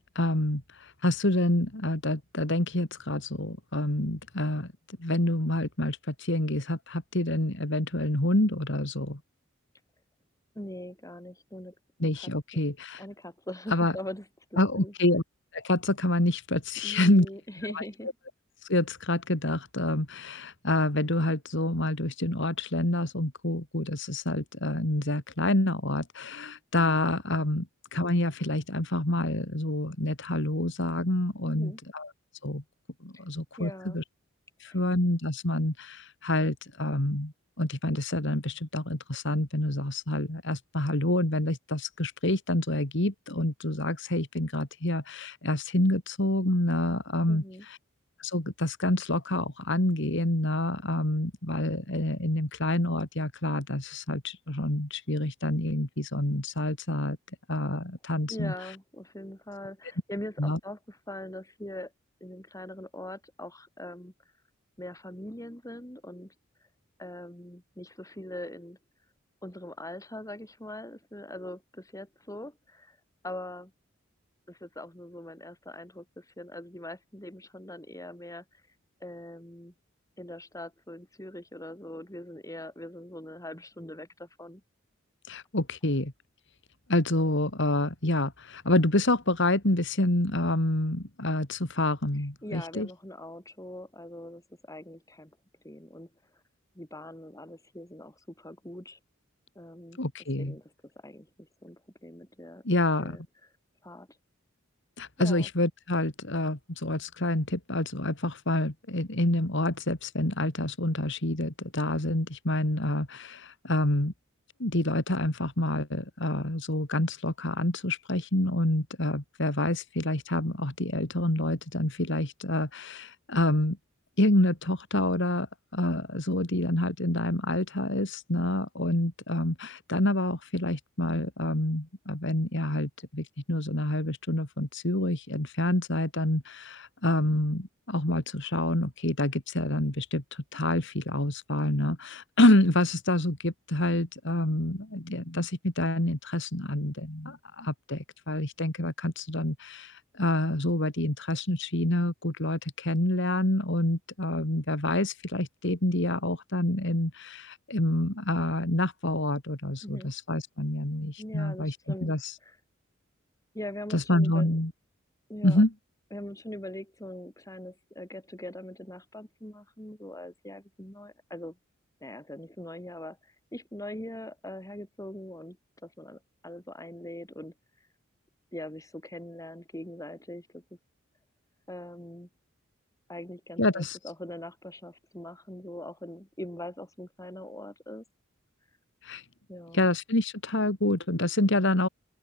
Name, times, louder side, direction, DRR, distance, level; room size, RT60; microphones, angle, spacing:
voice 1, 0.1-4.7 5.0-9.2 12.0-13.0 13.7-13.9 14.6-15.2 15.5-17.3 17.7-17.8 18.7-27.7 27.9-32.1 32.4-32.6 33.0-34.0 34.6-37.3 37.6-47.4 47.7-47.8 48.2-57.2 57.5-58.5 60.4-60.6 85.3-86.1 86.9-92.9 100.0-100.6 102.6-103.2 105.0-114.1 114.6-123.8 124.2-125.5 125.7-162.3 163.9-164.7 165.4-165.7 183.6-184.0 189.0-189.2 189.7-191.9, left 1 dB, 60° left, 3.0 m, -27 dB
voice 2, 10.5-11.7 12.0-12.6 13.0-14.3 14.5-14.9 16.8-18.1 31.4-31.8 33.1-33.2 33.6-34.0 34.7-34.8 47.3-47.7 58.3-61.9 62.2-64.1 64.8-66.3 67.0-68.8 69.4-73.0 73.2-73.7 74.5-78.6 79.0-79.7 80.2-84.6 92.4-95.4 95.6-96.1 96.7-99.0 99.5-100.0 100.4-100.6 101.0-103.2 103.8-104.1 105.2-105.5 159.8-160.1 161.2-162.1 162.4-162.6 163.5-164.6 165.3-165.6 166.1-171.6 172.0-175.6 175.8-177.5 178.5-180.6 181.7-182.3 183.1-188.0 189.5-189.9, left 1 dB, 15° left, 6.0 m, -42 dB
open air
head